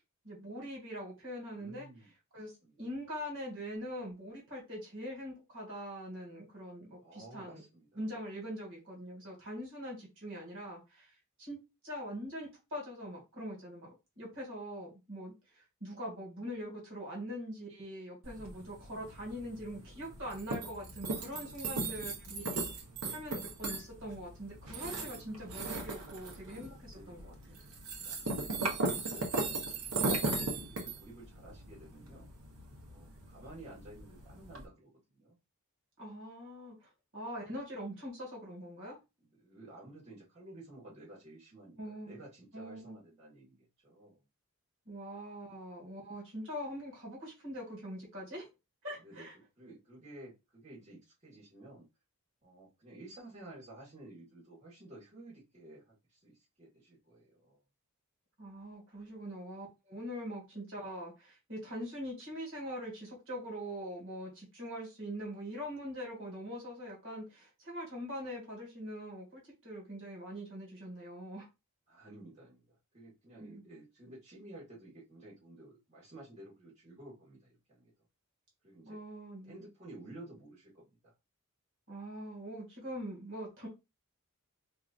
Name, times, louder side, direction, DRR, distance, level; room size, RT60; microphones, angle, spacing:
voice 1, 0.2-1.9 2.3-2.5 2.8-7.6 8.0-11.1 11.4-11.6 11.8-13.9 14.2-22.6 23.0-27.3 36.0-36.8 37.1-39.0 41.8-42.2 42.5-43.0 44.9-48.4 48.8-49.3 58.4-71.5 73.4-73.6 78.9-79.6 81.9-83.7, equal, 60° right, -2 dB, 2.1 m, -43 dB
voice 2, 1.5-2.8 7.0-8.0 26.8-27.4 28.0-29.3 29.9-32.3 32.9-35.4 39.3-44.2 49.0-51.9 52.4-57.6 71.9-77.9 78.6-79.0 79.4-81.1, right 1 dB, 30° right, -7 dB, 1.9 m, -53 dB
sound 1, 18.2-34.7, right 3 dB, 75° right, 1.0 m, -38 dB
4.7 x 2.8 x 2.5 m, 0.25 s
head